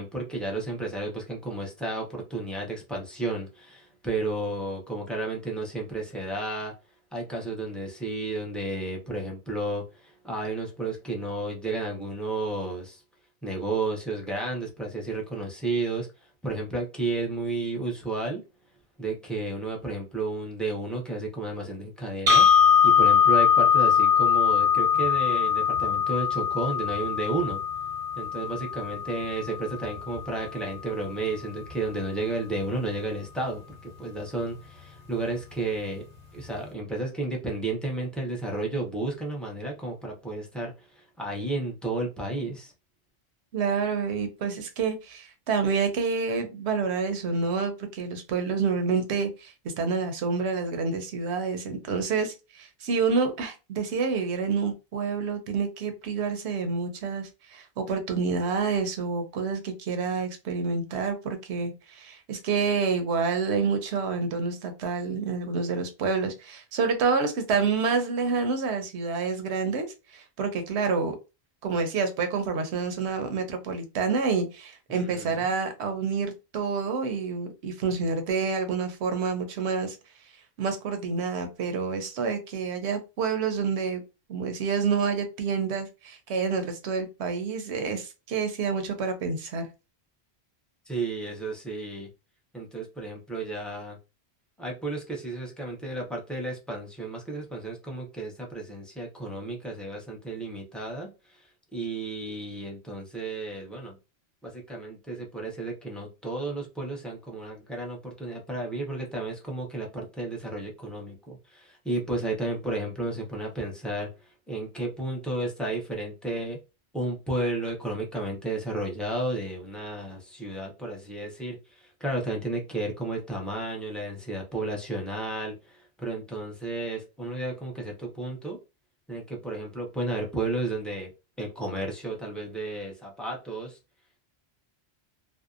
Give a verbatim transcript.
porque ya los empresarios buscan como esta oportunidad de expansión, pero como claramente no siempre se da, hay casos donde sí, donde por ejemplo hay unos pueblos que no llegan a algunos negocios grandes, por así decir, reconocidos. Por ejemplo, aquí es muy usual de que uno ve, por ejemplo, un D uno que hace como un almacén de cadena. Y por ejemplo hay partes así como, creo que del departamento de Chocó, donde no hay un D uno. Entonces básicamente se presta también como para que la gente bromee diciendo que donde no llega el D uno no llega el Estado, porque pues ya son lugares que, o sea, empresas que independientemente del desarrollo buscan la manera como para poder estar ahí en todo el país. Claro, y pues es que también hay que valorar eso, ¿no? Porque los pueblos normalmente están a la sombra de las grandes ciudades. Entonces, si uno ah, decide vivir en un pueblo, tiene que privarse de muchas oportunidades o cosas que quiera experimentar, porque es que igual hay mucho abandono estatal en algunos de los pueblos, sobre todo los que están más lejanos a las ciudades grandes, porque claro, como decías, puede conformarse una zona metropolitana y empezar Ujú. a, a unir todo y, y funcionar de alguna forma mucho más, más coordinada. Pero esto de que haya pueblos donde, como decías, no haya tiendas que haya en el resto del país, es que sí da mucho para pensar. Sí, eso sí. Entonces, por ejemplo, ya hay pueblos que sí, es básicamente de la parte de la expansión, más que de la expansión, es como que esta presencia económica se ve bastante limitada. Y entonces, bueno, básicamente se puede decir de que no todos los pueblos sean como una gran oportunidad para vivir, porque también es como que la parte del desarrollo económico. Y pues ahí también, por ejemplo, uno se pone a pensar en qué punto está diferente un pueblo económicamente desarrollado de una ciudad, por así decir. Claro, también tiene que ver como el tamaño, la densidad poblacional, pero entonces uno llega como que a cierto punto en el que, por ejemplo, pueden haber pueblos donde el comercio tal vez de zapatos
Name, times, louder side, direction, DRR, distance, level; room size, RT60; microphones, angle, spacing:
voice 1, 0.0-6.7 7.1-13.0 13.4-16.1 16.4-18.4 19.0-27.6 28.2-36.0 36.3-42.7 74.9-75.5 90.9-92.1 92.5-94.0 94.6-101.1 101.7-104.0 104.4-114.1 114.5-116.6 116.9-128.6 129.1-131.1 131.4-133.8, right 2 dB, ahead, -2 dB, 0.3 m, -32 dB
sound 1, 22.3-30.3, left 7 dB, 35° right, 0.7 m, -22 dB
voice 2, 43.5-71.2 71.6-80.0 80.6-84.0 84.3-89.7, right 5 dB, 80° right, 8 dB, 0.9 m, -28 dB
2.6 x 2.0 x 2.4 m, 0.28 s
omnidirectional pair, 1.1 m